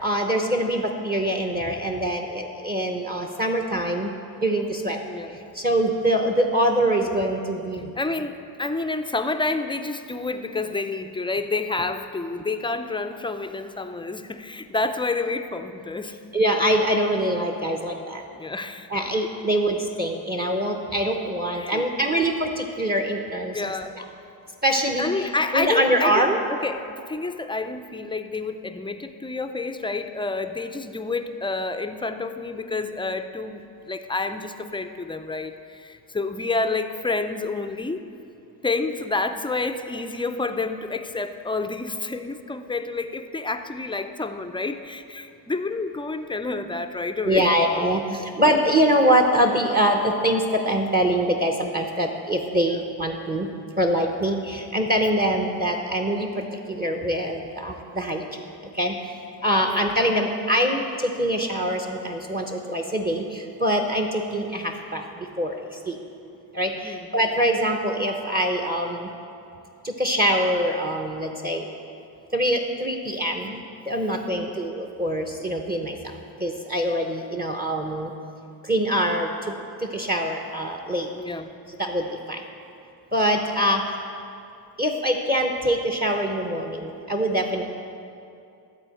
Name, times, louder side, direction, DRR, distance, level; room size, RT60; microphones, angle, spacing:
voice 1, 0.0-4.1 4.4-5.0 5.6-7.8 16.3-18.2 18.9-23.7 24.6-26.5 47.3-53.5 53.8-56.4 56.7-58.2 58.8-59.0 59.4-65.0 65.4-65.5 65.9-66.0 66.5-69.1 69.8-71.7 72.3-73.6 73.9-75.9 76.4-78.1 78.7-79.3 79.9-81.1 81.8-82.4 83.1-83.8 84.8-87.6, right 1 dB, 20° right, 3 dB, 0.8 m, -24 dB
voice 2, 5.0-5.4 8.0-16.1 18.3-19.1 21.5-21.9 23.5-24.0 25.0-33.6 33.9-38.0 38.6-47.5 52.5-52.8 59.6-59.9 66.7-67.1 74.1-74.6 81.1-81.5, left 3 dB, 10° left, 8 dB, 0.5 m, -29 dB
13.0 x 4.4 x 7.7 m, 2.6 s
cardioid pair, 80°, 45 cm